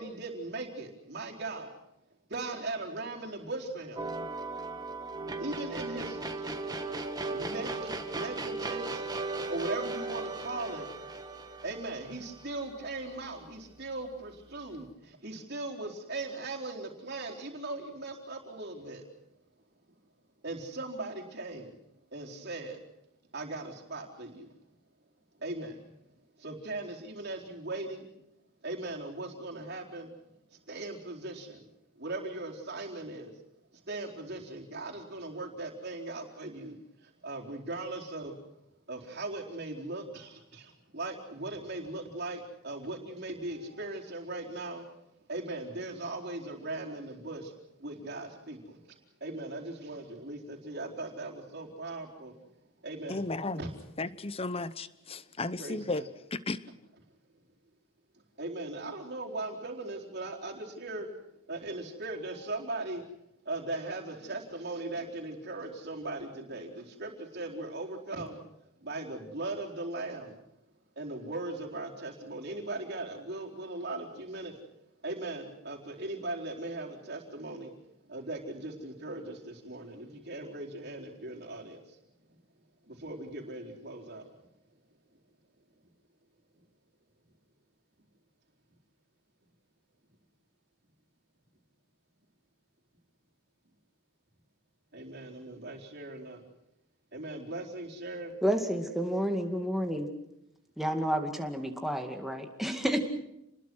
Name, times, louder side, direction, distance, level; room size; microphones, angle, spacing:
voice 1, 0.0-1.7 2.3-4.1 5.4-6.4 7.3-9.0 9.5-11.0 11.6-19.0 20.4-21.7 22.1-22.8 23.3-24.5 25.4-25.9 26.4-28.1 28.6-30.1 30.5-31.7 32.0-33.4 33.7-38.4 38.9-44.9 45.2-52.4 52.8-53.2 53.6-53.7 55.6-56.1 58.4-61.1 61.5-63.1 63.4-68.4 68.8-70.4 71.0-74.6 75.0-77.7 78.0-82.0 82.3-82.4 82.8-84.5 94.9-96.4 97.1-98.4, right 2 dB, 45° right, 4.2 m, -39 dB
sound 1, 4.0-13.2, right 3 dB, 15° right, 1.7 m, -37 dB
voice 2, 53.1-53.7 54.0-56.0 56.3-56.7, left 2 dB, 25° left, 0.9 m, -34 dB
voice 3, 98.4-100.1 100.8-103.0, equal, ahead, 2.2 m, -30 dB
29.0 x 21.0 x 6.3 m
head